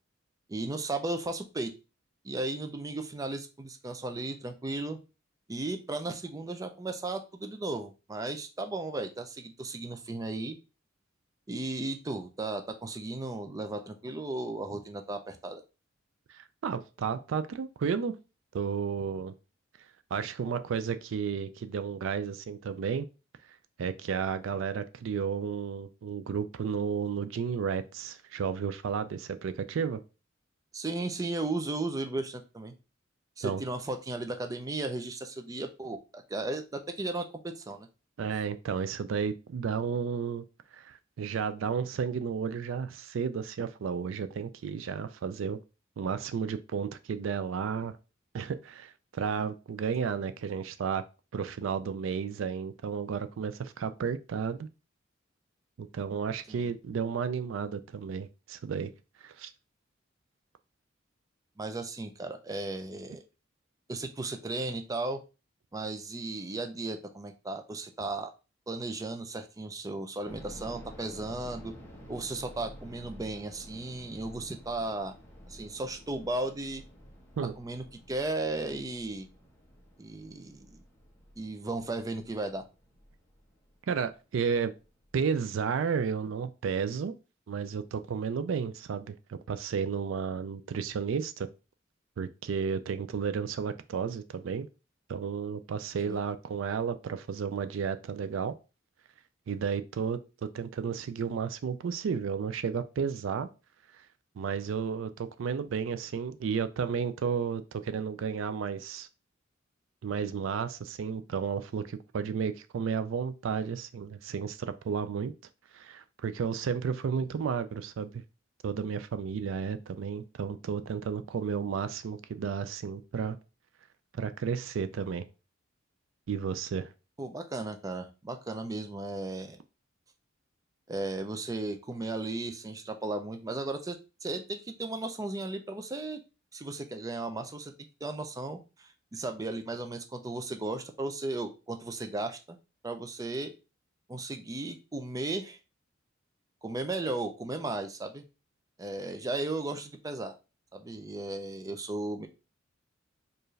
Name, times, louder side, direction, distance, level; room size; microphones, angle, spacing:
voice 1, 0.5-1.7 2.2-5.0 5.5-10.6 11.5-15.6 30.7-32.7 33.4-37.9 56.5-56.6 61.6-63.2 63.9-65.2 65.7-68.3 68.7-71.7 72.1-75.1 75.5-76.8 77.6-79.3 80.0-80.8 81.4-82.6 96.0-96.2 127.2-129.6 130.9-136.2 136.5-137.7 138.0-142.6 142.8-143.5 144.1-145.6 146.6-148.2 148.8-150.3 150.7-152.3, right 2 dB, 20° right, 0.4 m, -35 dB
voice 2, 16.3-18.2 18.5-19.3 20.1-23.1 23.8-30.0 33.4-33.6 38.2-40.4 40.7-45.6 46.0-47.9 48.3-51.0 51.3-54.7 55.8-58.9 59.2-59.5 77.4-77.5 83.9-84.7 85.1-87.1 87.5-91.5 92.2-94.7 95.1-98.5 99.5-103.5 104.4-109.1 110.0-115.3 115.7-118.2 118.6-123.4 124.1-125.3 126.3-126.9, right 6 dB, 80° right, 0.4 m, -32 dB
sound 1, 70.2-85.1 85.4-85.5 86.1-86.4, equal, 10° left, 0.9 m, -51 dB
4.5 x 2.6 x 3.1 m
head